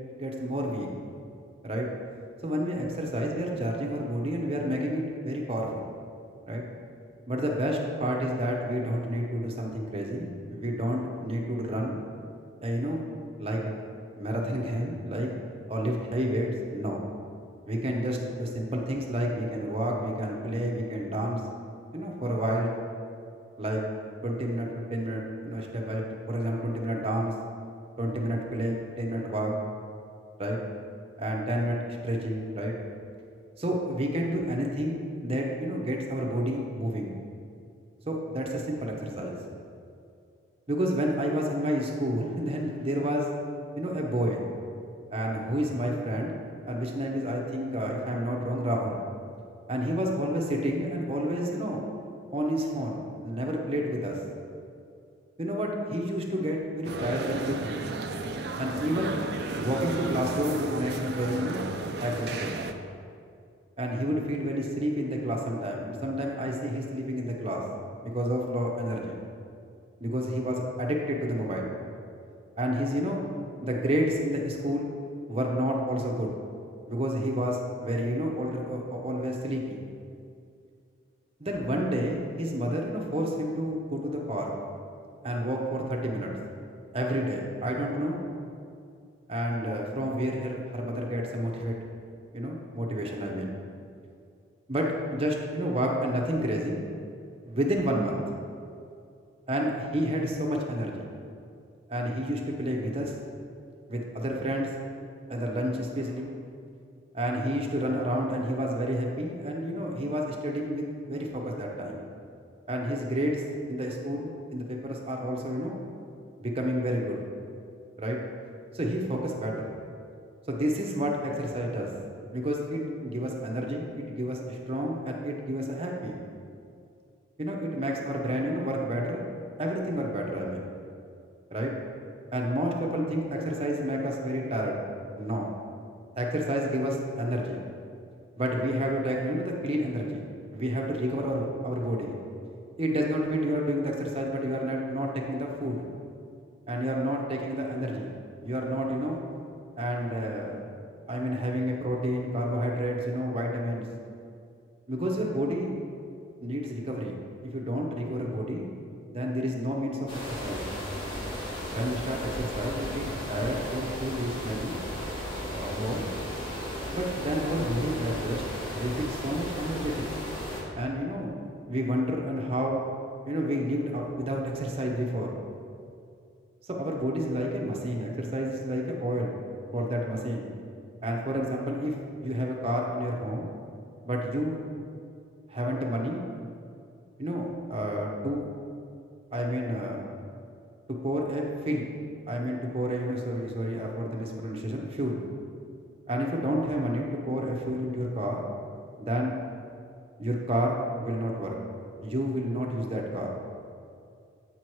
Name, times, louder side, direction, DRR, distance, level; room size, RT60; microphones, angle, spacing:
voice 1, 0.1-0.9 1.6-1.9 2.4-5.9 6.5-6.6 7.3-12.0 12.6-13.0 13.4-13.8 14.2-15.3 15.7-17.0 17.7-21.4 21.9-22.8 23.6-23.8 24.2-26.0 26.3-27.3 28.0-29.5 30.4-30.6 31.2-32.7 33.6-37.2 38.1-39.4 40.7-43.3 43.8-44.4 45.1-46.3 46.7-49.0 49.7-51.8 52.3-54.2 55.4-57.8 58.6-59.2 59.5-61.6 62.0-62.6 63.8-67.6 68.0-69.1 70.0-71.7 72.6-73.2 73.6-74.9 75.3-76.3 76.9-79.8 81.4-84.5 85.2-86.3 86.9-88.2 89.3-91.8 92.3-93.6 94.7-96.8 97.4-98.2 99.5-101.1 101.9-103.1 103.9-104.7 105.3-106.3 107.1-112.0 112.7-113.4 113.7-115.8 116.4-117.2 118.0-118.2 118.7-119.7 120.5-121.9 122.3-126.2 127.4-129.2 129.6-130.7 131.5-131.7 132.3-134.8 135.1-135.5 136.1-137.6 138.4-140.2 140.5-142.1 142.8-145.8 146.7-148.1 148.4-149.2 149.8-150.6 151.1-153.9 154.9-155.7 156.4-157.2 157.5-158.7 159.1-160.6 161.7-164.8 165.5-166.1 166.9-168.4 168.7-170.1 170.8-171.3 171.7-172.8 173.3-175.4 176.6-179.4 179.7-180.5 181.0-181.9 182.2-183.5 184.0-184.6 185.5-186.2 187.2-188.5 189.3-190.1 191.0-191.9 192.3-195.2 196.1-198.5 199.0-199.4 200.2-201.6 202.0-203.3, equal, 30° right, 0 dB, 0.8 m, -30 dB
sound 1, 56.8-62.7, right 3 dB, 60° right, 0.4 m, -34 dB
sound 2, 160.1-170.6, equal, 25° left, 1.3 m, -35 dB
8.0 x 4.6 x 4.6 m, 2.3 s
head